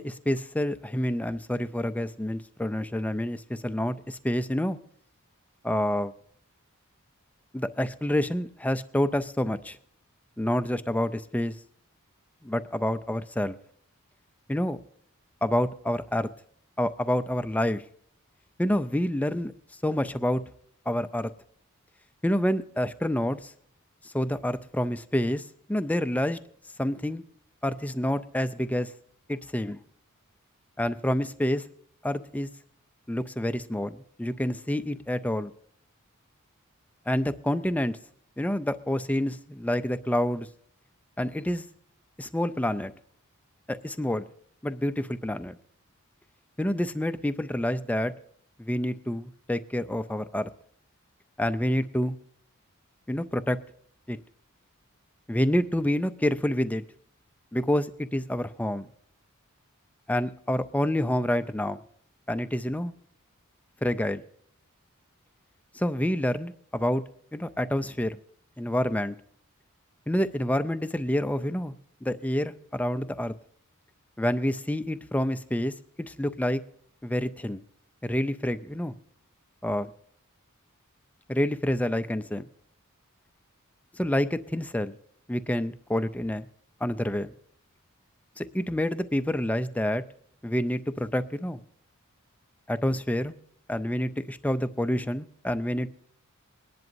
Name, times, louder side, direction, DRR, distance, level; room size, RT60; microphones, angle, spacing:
voice 1, 0.0-4.8 5.6-6.1 7.5-9.8 10.4-11.5 12.4-13.6 14.5-14.8 15.4-16.3 16.8-17.8 18.6-19.5 19.8-20.4 20.9-21.3 22.2-23.5 24.0-25.4 25.7-26.4 26.8-27.2 27.6-28.9 29.3-29.8 30.8-31.6 32.0-32.5 33.1-35.5 37.1-38.0 38.4-40.5 41.2-41.6 42.2-42.9 43.7-44.3 44.6-45.6 46.6-48.1 48.6-50.5 51.4-52.2 53.1-53.6 54.1-54.2 55.3-56.8 57.5-58.9 60.1-61.8 62.3-62.9 63.8-64.2 65.7-67.0 67.3-68.2 68.6-69.2 70.1-71.7 72.0-73.3 74.2-76.6 77.0-77.6 78.0-78.9 79.6-79.9 81.3-82.4 83.9-84.9 85.3-86.5 86.8-87.3 88.4-90.0 90.4-91.6 92.7-93.3 93.7-95.9, left 1 dB, 5° left, 11 dB, 0.4 m, -28 dB
22.0 x 10.5 x 2.6 m, 0.63 s
head